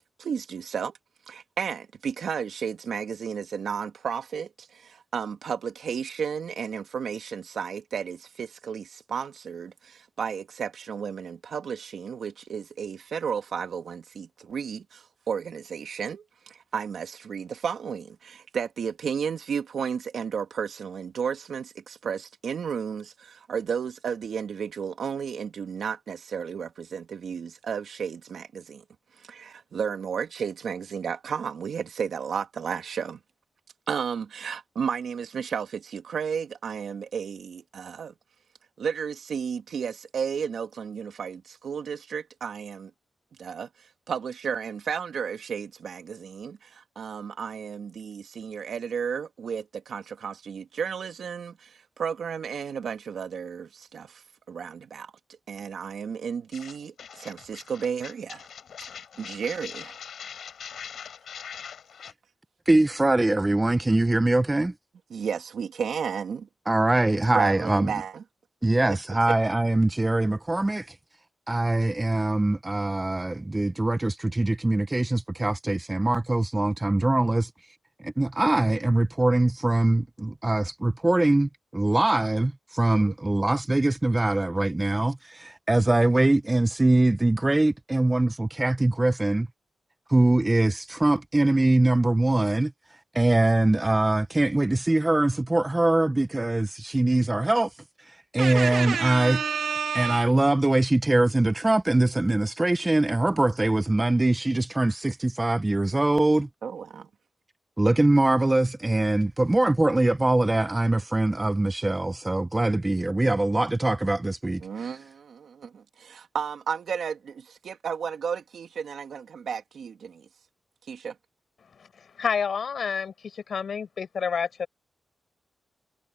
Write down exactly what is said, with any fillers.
please do so. And because Shades Magazine is a nonprofit um, publication and information site that is fiscally sponsored by Exceptional Women in Publishing, which is a federal five oh one c three organization, I must read the following: that the opinions, viewpoints, and or personal endorsements expressed in rooms are those of the individual only and do not necessarily represent the views of Shades Magazine. Learn more at shades magazine dot com. We had to say that a lot the last show. Um, my name is Michelle Fitzhugh Craig. I am a uh, literacy T S A in the Oakland Unified School District. I am the publisher and founder of Shades Magazine. Um, I am the senior editor with the Contra Costa Youth Journalism Program and a bunch of other stuff around about. And I am in the San Francisco Bay Area. Jerry. Happy Friday, everyone. Can you hear me okay? Yes, we can. All right. Hi. Traveling Um, back. yes. Hi, I am Jerry McCormick. I am uh, the Director of Strategic Communications for Cal State San Marcos, longtime journalist. And I am reporting from uh, reporting live from Las Vegas, Nevada right now as I wait and see the great and wonderful Kathy Griffin, who is Trump enemy number one. And uh, can't wait to see her and support her because she needs our help. And I and I love the way she tears into Trump and this administration. And her birthday was Monday. She just turned sixty-five years old, Oh, wow. looking marvelous. And but more importantly, of all of that, I'm a friend of Michelle. So glad to be here. We have a lot to talk about this week. Mm. Um, I'm going to skip. I want to go to Keisha, and then I'm going to come back to you, Denise. Keisha. Hi, all. I'm Keisha Cummings, based out of Rochester.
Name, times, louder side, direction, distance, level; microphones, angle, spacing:
voice 1, 0.2-0.9 1.3-28.8 29.1-33.2 33.9-38.1 38.8-42.9 43.4-58.5 58.8-60.0 65.1-66.5 67.3-68.2 68.9-69.0 69.3-69.4 83.0-83.1 98.4-100.4 106.6-107.1 114.6-120.3 120.9-121.2, right 7 dB, 75° right, 2.2 m, -33 dB
sound 1, 56.5-62.1, left 7 dB, 80° left, 5.8 m, -42 dB
voice 2, 62.7-64.7 66.7-67.9 68.6-70.9 71.5-77.5 78.0-89.5 90.1-92.7 93.1-97.7 98.3-99.4 99.9-106.5 107.8-114.6, right 2 dB, 15° right, 0.6 m, -23 dB
voice 3, 122.2-124.7, left 6 dB, 60° left, 5.4 m, -29 dB
wide cardioid pair, 145°, 0 cm